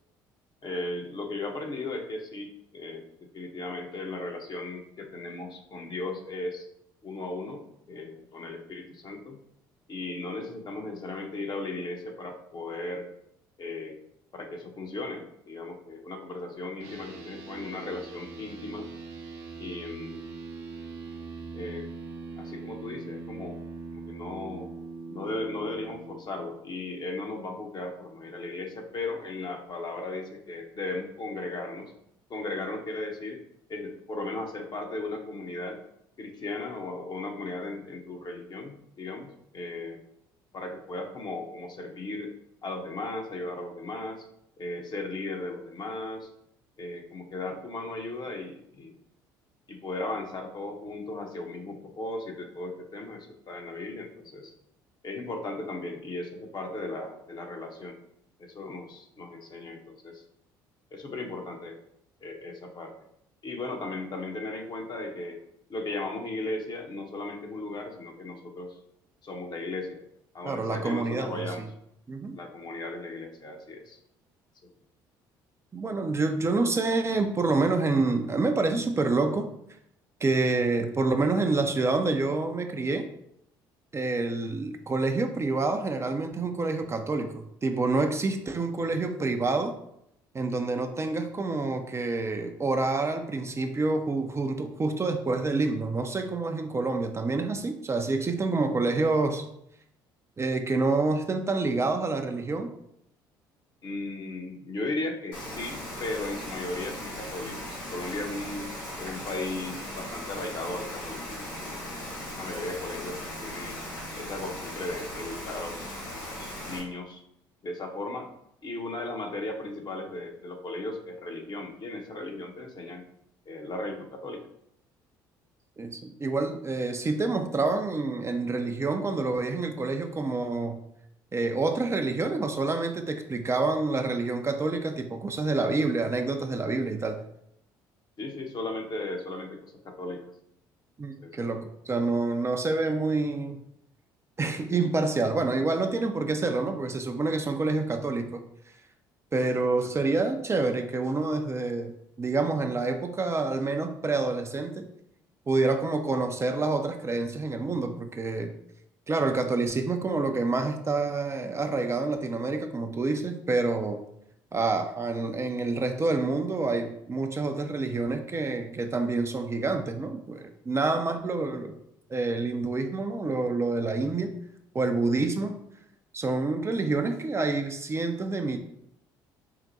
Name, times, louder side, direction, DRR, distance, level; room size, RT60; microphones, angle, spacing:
voice 1, 0.6-3.0 3.3-6.7 7.0-7.6 7.9-9.4 9.9-13.1 13.6-14.0 14.3-18.8 19.6-20.3 21.5-21.9 22.4-23.6 23.9-24.7 25.1-31.9 32.3-33.4 33.7-35.8 36.2-40.0 40.5-42.3 42.6-44.2 44.6-46.3 46.8-49.0 49.7-54.5 55.0-58.0 58.4-60.2 60.9-61.8 62.2-62.9 63.4-65.4 65.7-68.8 69.2-70.0 70.3-71.6 72.3-74.0 74.6-74.7 103.8-108.7 109.0-111.8 112.3-113.8 114.2-117.2 117.6-118.3 118.6-123.0 123.5-124.4 138.2-140.2 141.2-141.4 149.8-150.1, left 2 dB, 40° left, 3 dB, 0.9 m, -36 dB
sound 1, 16.8-26.2, right 3 dB, 70° right, 0.8 m, -41 dB
voice 2, 70.4-71.7 72.1-72.4 75.7-79.5 80.2-83.1 83.9-89.7 90.3-99.5 100.4-102.7 125.8-130.8 131.3-137.2 141.0-143.6 144.4-148.4 148.7-148.8 149.3-154.9 155.5-158.5 159.1-164.0 164.5-171.7 172.1-174.3 174.7-175.6 176.1-178.6, right 3 dB, 25° right, 5 dB, 0.5 m, -27 dB
Rain, 105.3-116.8, left 1 dB, 85° left, 1.6 m, -38 dB
4.7 x 2.1 x 4.0 m, 0.76 s
hypercardioid pair, 60°, 11 cm